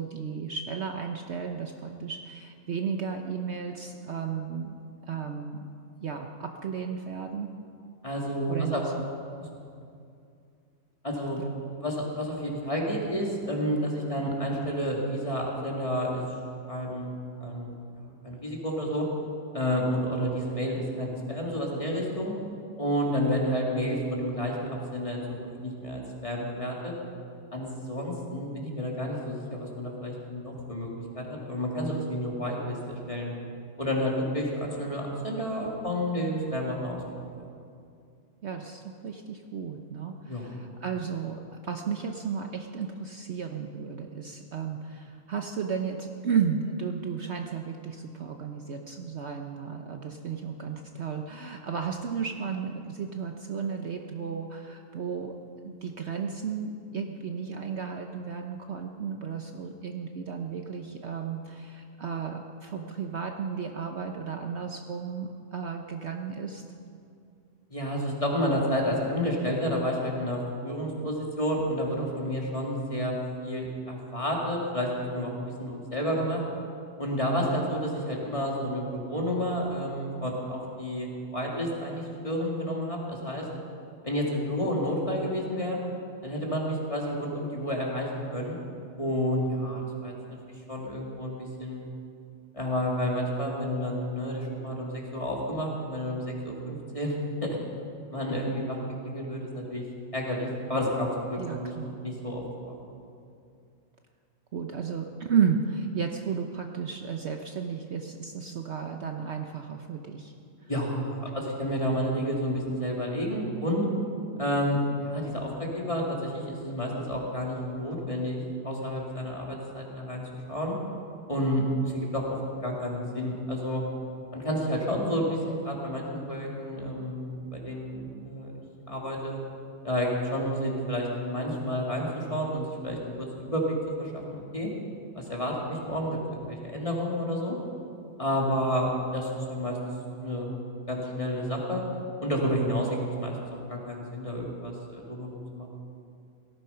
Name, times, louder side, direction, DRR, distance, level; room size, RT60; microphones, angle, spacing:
voice 1, 0.0-4.8 5.1-5.7 6.0-7.5 8.5-9.1 11.4-11.5 38.4-55.3 55.6-66.6 101.4-102.0 104.5-110.3, right 6 dB, 55° right, 3 dB, 1.0 m, -33 dB
voice 2, 8.0-8.8 11.0-11.4 11.8-16.3 16.7-17.1 17.4-19.1 19.5-22.3 22.8-26.9 27.5-30.9 31.1-33.3 33.8-37.3 40.3-40.5 67.7-73.1 73.4-76.4 77.0-83.5 84.0-85.8 86.2-88.6 89.0-90.4 90.7-91.8 92.5-97.2 97.4-97.6 98.1-98.8 99.0-99.9 100.1-101.7 102.0-102.8 110.7-113.9 114.4-120.8 121.3-123.8 124.3-128.5 128.9-129.4 129.8-134.7 135.1-137.6 138.2-139.8 140.2-140.5 140.9-141.8 142.2-142.9 143.2-143.4 143.7-145.7, equal, 20° left, -2 dB, 2.6 m, -30 dB
18.0 x 13.5 x 5.7 m, 2.4 s
omnidirectional pair, 1.5 m